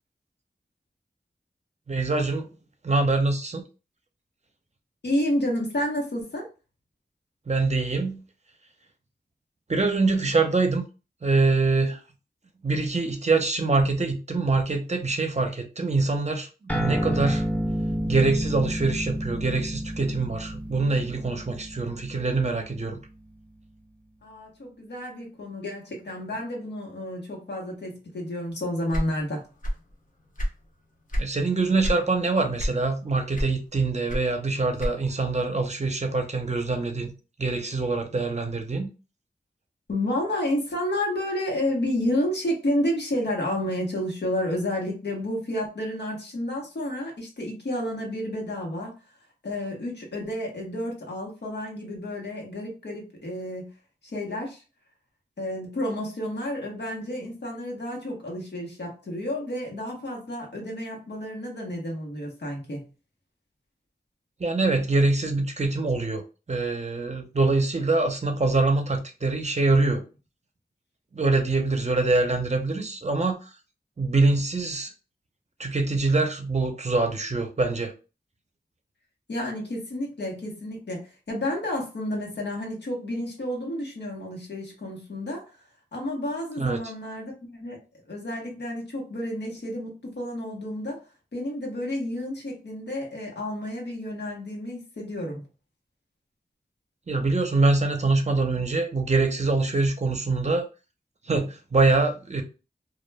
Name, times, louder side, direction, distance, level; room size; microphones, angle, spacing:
voice 1, 1.9-2.5 2.8-3.6 7.5-8.2 9.7-10.8 11.2-12.0 12.6-17.4 18.1-23.0 31.2-37.1 37.4-38.9 64.4-66.2 66.5-70.0 71.1-73.4 74.0-74.9 75.6-77.9 86.6-86.8 97.1-100.7 101.3-102.4, right 3 dB, 40° right, 0.6 m, -24 dB
voice 2, 5.0-6.5 24.2-29.5 39.9-49.0 49.4-53.7 54.0-54.6 55.4-62.9 79.3-85.6 85.9-87.8 88.1-91.0 91.3-95.4, left 1 dB, 80° left, 0.9 m, -30 dB
sound 1, 16.7-23.5, equal, 5° left, 0.7 m, -31 dB
sound 2, 28.9-29.9 30.2-31.4 31.8-32.1 32.6-33.0 33.3-35.2, equal, 50° left, 0.7 m, -28 dB
2.3 x 2.1 x 3.2 m
wide cardioid pair, 50°, 17 cm